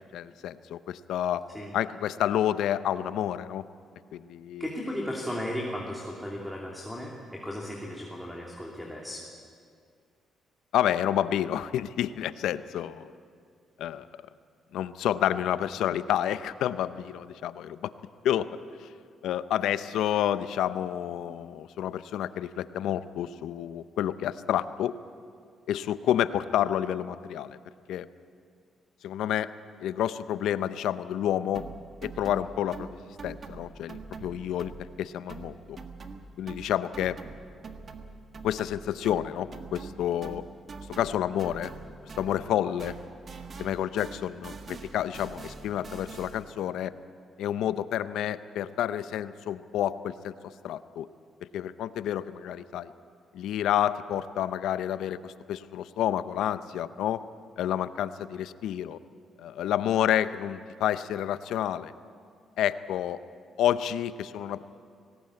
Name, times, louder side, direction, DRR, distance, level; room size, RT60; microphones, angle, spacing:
voice 1, 0.1-1.4 1.7-3.6 4.1-4.8 10.7-13.1 13.8-14.0 14.7-17.9 18.2-18.5 19.2-24.9 25.7-27.6 27.9-28.1 29.0-29.5 29.8-31.6 32.0-33.0 33.2-34.7 35.0-35.8 36.4-37.2 38.4-40.4 40.9-41.7 42.2-42.9 43.6-46.9 47.4-50.3 50.6-51.1 51.5-52.9 53.3-57.2 57.6-59.0 59.4-61.9 62.6-63.2 63.6-64.6, left 11 dB, 80° left, 14 dB, 0.6 m, -29 dB
voice 2, 4.6-9.2, equal, ahead, -3 dB, 2.8 m, -35 dB
sound 1, 31.5-35.0 35.3-42.5 42.8-46.6, right 4 dB, 45° right, 1.6 m, -44 dB
18.0 x 18.0 x 8.8 m, 2.3 s
cardioid pair, 90°, 0 cm